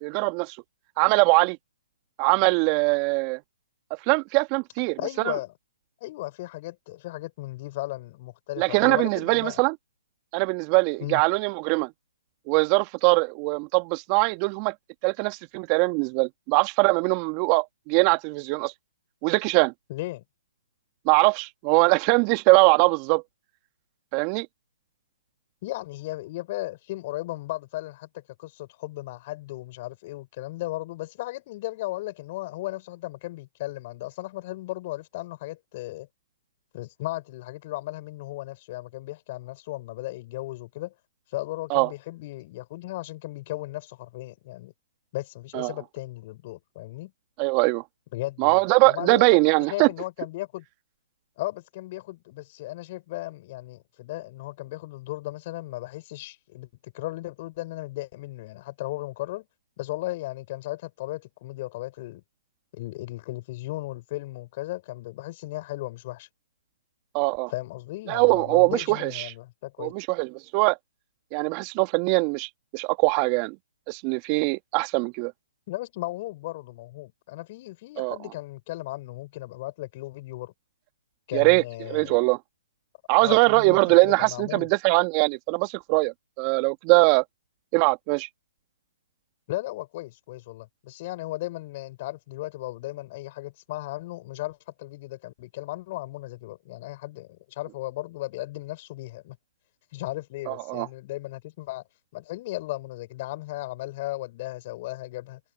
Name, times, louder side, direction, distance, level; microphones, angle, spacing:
voice 1, 0.0-0.6 1.0-1.6 2.2-3.4 4.1-5.4 8.6-9.7 10.3-11.9 12.5-14.7 15.0-18.7 19.2-19.7 21.1-23.2 24.1-24.5 41.7-41.9 45.5-45.7 47.4-47.8 48.4-49.9 67.1-67.5 68.1-69.3 69.8-70.8 71.3-73.5 73.9-75.3 78.0-78.2 81.3-82.4 83.1-87.2 87.7-88.3 100.5-100.9, right 30 dB, 30° right, 1.6 m, -22 dB
voice 2, 5.0-5.5 6.0-9.6 11.0-11.2 19.9-20.2 25.6-36.1 36.7-40.9 41.3-44.7 45.1-47.1 48.1-49.4 49.7-50.6 51.4-56.7 56.9-59.5 59.8-62.2 62.7-66.3 67.5-69.9 75.7-80.5 81.3-82.2 83.2-84.7 89.5-99.4 99.9-101.8 102.1-105.4, left 18 dB, 40° left, 6.0 m, -36 dB
figure-of-eight pair, 135°, 0 cm